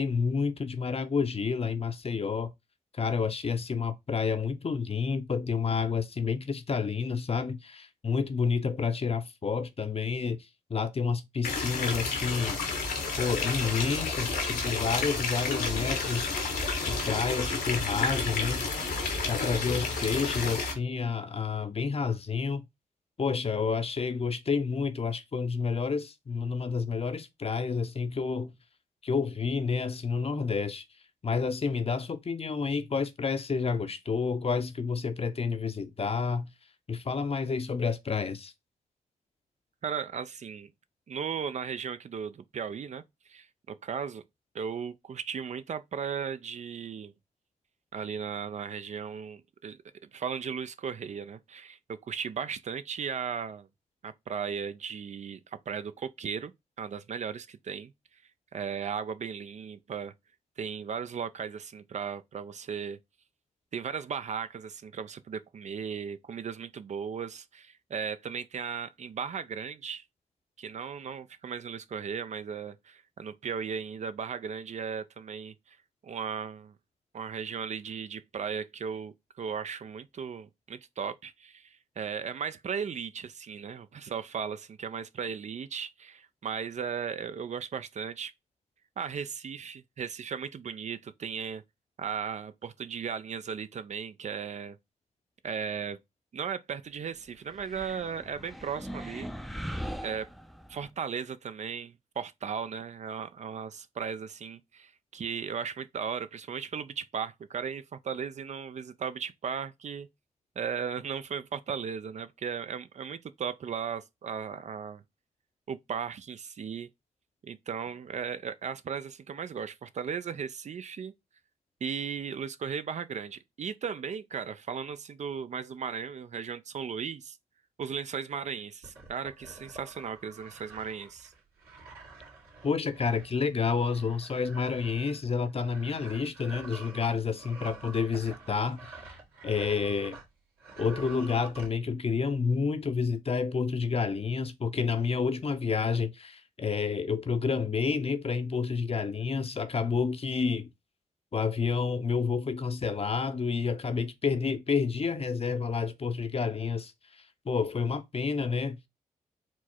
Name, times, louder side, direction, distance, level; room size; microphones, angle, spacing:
voice 1, 0.0-2.5 2.9-10.4 10.7-12.6 13.2-16.3 16.8-18.7 19.3-22.6 23.2-28.5 29.0-30.8 31.2-36.5 36.9-38.5 132.6-138.9 139.4-140.2 140.8-150.7 151.3-156.9 157.5-158.8, left 5 dB, 40° left, 0.6 m, -29 dB
sound 1, 11.4-20.7, left 4 dB, 80° left, 1.1 m, -31 dB
voice 2, 39.8-40.7 41.1-43.0 43.3-44.2 44.5-47.1 47.9-49.8 50.1-53.7 54.0-56.5 56.8-57.9 58.5-60.1 60.6-63.0 63.7-70.0 70.6-75.8 76.0-76.7 77.1-88.3 89.0-91.6 92.0-94.8 95.4-96.0 96.3-99.3 100.0-100.3 100.7-110.1 110.6-115.0 115.7-116.9 117.4-121.1 121.8-127.4 127.8-131.3, right 7 dB, 50° right, 0.4 m, -36 dB
sound 2, 97.5-100.9, equal, ahead, 0.5 m, -40 dB
sound 3, 128.8-140.3 140.6-141.7, right 3 dB, 85° right, 2.0 m, -48 dB
4.4 x 2.0 x 4.3 m
supercardioid pair, 40°, 15 cm